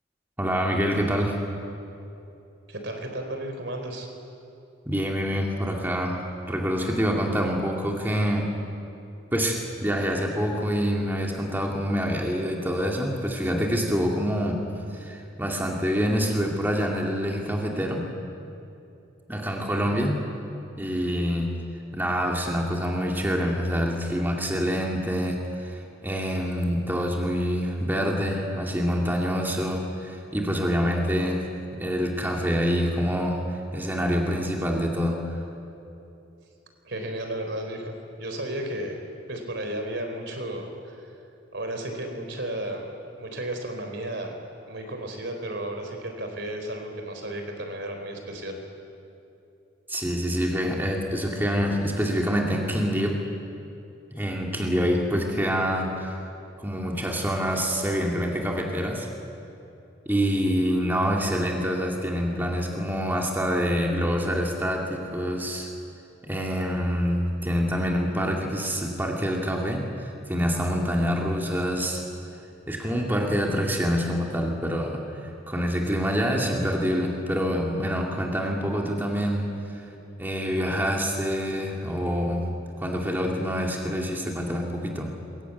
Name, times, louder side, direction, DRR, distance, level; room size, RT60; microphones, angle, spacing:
voice 1, 0.4-1.4 4.9-8.5 9.3-14.6 14.9-18.1 19.3-20.3 20.8-21.6 21.9-31.5 31.7-35.4 49.9-53.2 54.1-56.2 56.6-59.1 60.1-65.7 66.2-72.0 72.7-79.8 80.2-82.5 82.8-85.1, equal, 10° right, 0 dB, 2.2 m, -26 dB
voice 2, 2.7-4.1 19.7-19.9 36.8-37.9 38.2-39.0 39.3-41.1 41.5-42.9 43.2-44.3 44.7-48.6, right 1 dB, 60° right, 4 dB, 3.9 m, -33 dB
22.0 x 21.5 x 9.4 m, 2.8 s
head